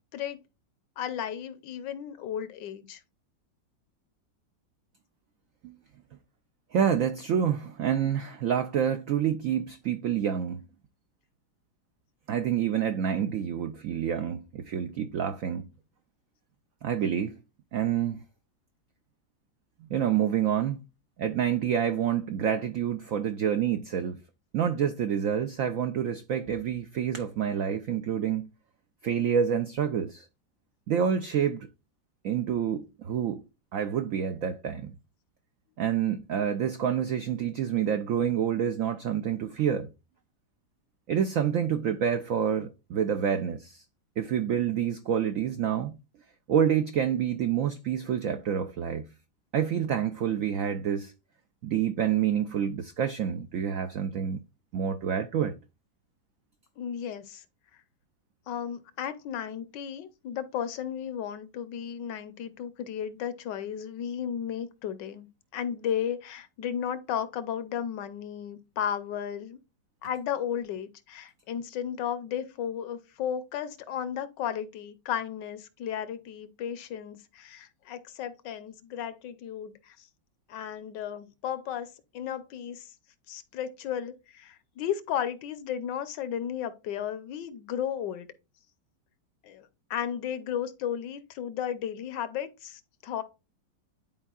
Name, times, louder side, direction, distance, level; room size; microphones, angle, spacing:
voice 1, 1.0-3.0 56.8-57.4 58.5-65.3 65.5-69.6 70.0-80.1 80.5-82.9 83.3-88.3 89.4-93.2, left 9 dB, 75° left, 1.3 m, -34 dB
voice 2, 6.7-10.6 12.3-15.7 16.8-17.4 17.7-18.2 19.8-20.8 21.2-24.2 24.5-28.5 29.0-30.2 30.9-31.7 32.2-33.4 33.7-34.9 35.8-39.9 41.1-43.8 44.2-46.0 46.5-49.1 49.5-51.1 51.6-54.4 54.7-55.6, right 8 dB, 80° right, 0.7 m, -28 dB
11.0 x 4.4 x 2.3 m
omnidirectional pair, 2.0 m